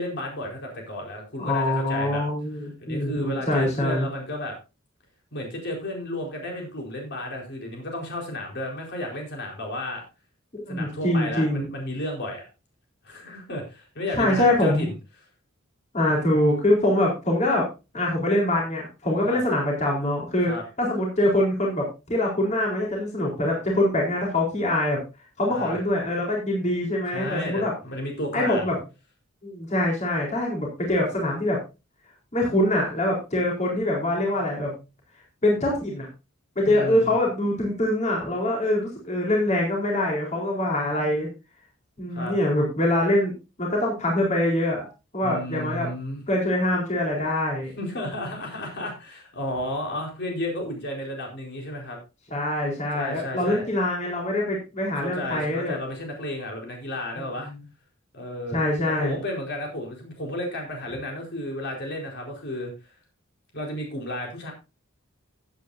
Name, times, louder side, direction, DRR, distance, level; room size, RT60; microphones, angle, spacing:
voice 1, 0.0-2.2 2.8-4.5 5.3-10.0 10.7-12.4 13.0-14.9 19.2-19.4 20.4-20.6 25.5-25.8 27.1-28.7 36.7-37.1 42.1-42.3 45.2-46.2 47.8-52.0 52.9-53.7 54.9-57.5 58.1-58.6 59.0-62.7 63.5-64.5, left 1 dB, 55° left, 0 dB, 4.5 m, -32 dB
voice 2, 1.4-4.1 10.5-11.6 14.1-14.9 15.9-17.6 17.9-20.5 20.8-25.0 25.4-27.7 28.3-28.7 29.4-31.6 32.3-34.7 35.4-36.1 36.6-41.3 42.0-43.3 43.6-44.9 45.1-45.9 46.3-47.7 52.3-55.8 58.5-59.2, left 1 dB, 35° left, -2 dB, 4.1 m, -24 dB
15.5 x 9.1 x 2.7 m, 0.28 s
head